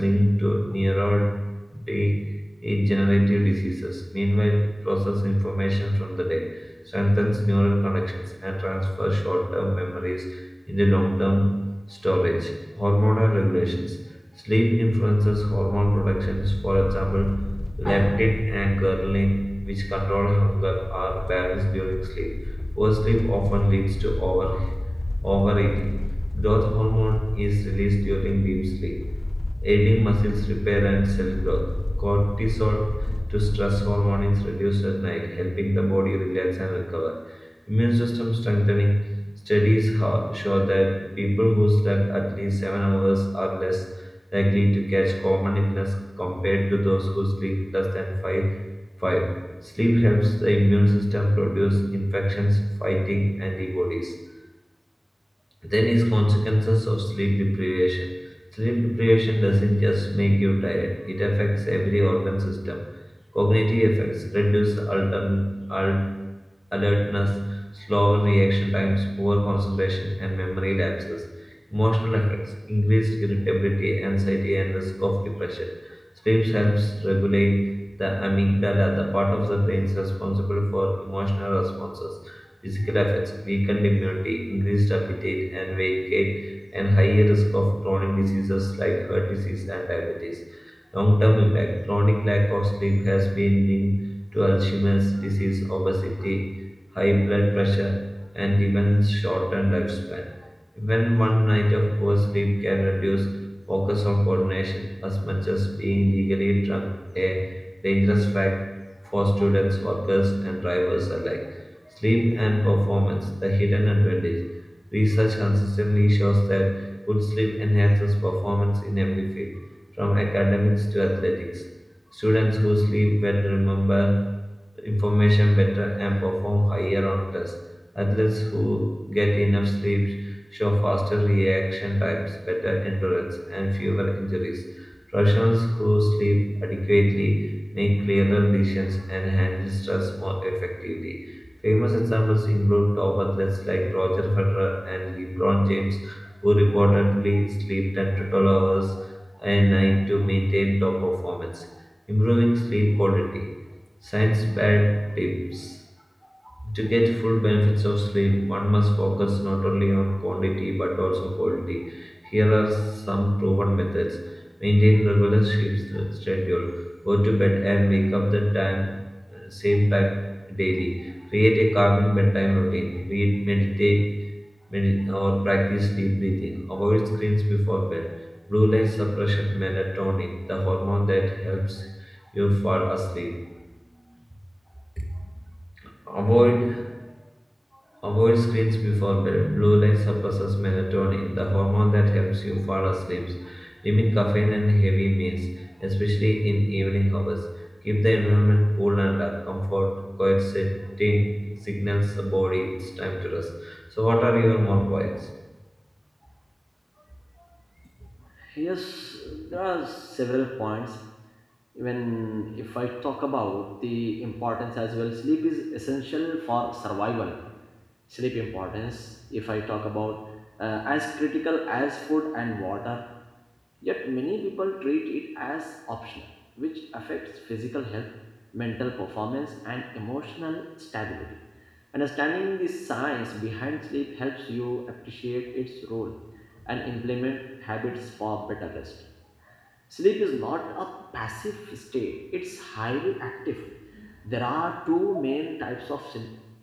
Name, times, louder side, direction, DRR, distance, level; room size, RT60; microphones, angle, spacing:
voice 1, 0.0-1.4 1.7-2.2 2.6-11.6 11.9-14.0 14.4-17.5 17.8-22.3 22.8-24.7 25.2-25.9 26.3-29.0 29.6-31.7 32.0-32.9 33.3-37.4 37.7-39.1 39.5-48.6 49.0-49.3 49.6-54.1 55.6-58.1 58.5-62.8 63.3-66.2 66.7-71.3 71.7-75.7 76.2-96.5 96.9-98.1 98.3-100.3 100.8-103.4 103.7-107.5 107.8-108.7 109.0-111.6 111.9-114.4 114.9-119.6 120.0-121.6 122.1-124.3 124.8-127.5 128.0-151.7 152.1-153.5 154.0-155.8 156.2-166.7 167.0-169.0 169.3-170.2 170.5-174.1 174.7-178.1 178.5-183.5 185.0-185.1 186.1-186.9 188.0-197.5 197.8-201.4 201.6-205.3, equal, 5° right, 0 dB, 2.3 m, -23 dB
sound 1, 15.2-34.5, left 1 dB, 55° left, 0.5 m, -30 dB
voice 2, 208.4-211.0 211.7-217.4 218.1-223.0 223.8-226.3 226.6-228.1 228.5-231.3 231.6-238.9 239.4-239.6 239.9-243.7 243.9-246.3, equal, 15° left, 2 dB, 0.9 m, -30 dB
9.0 x 8.5 x 6.9 m, 1.1 s
wide cardioid pair, 40°, 0 cm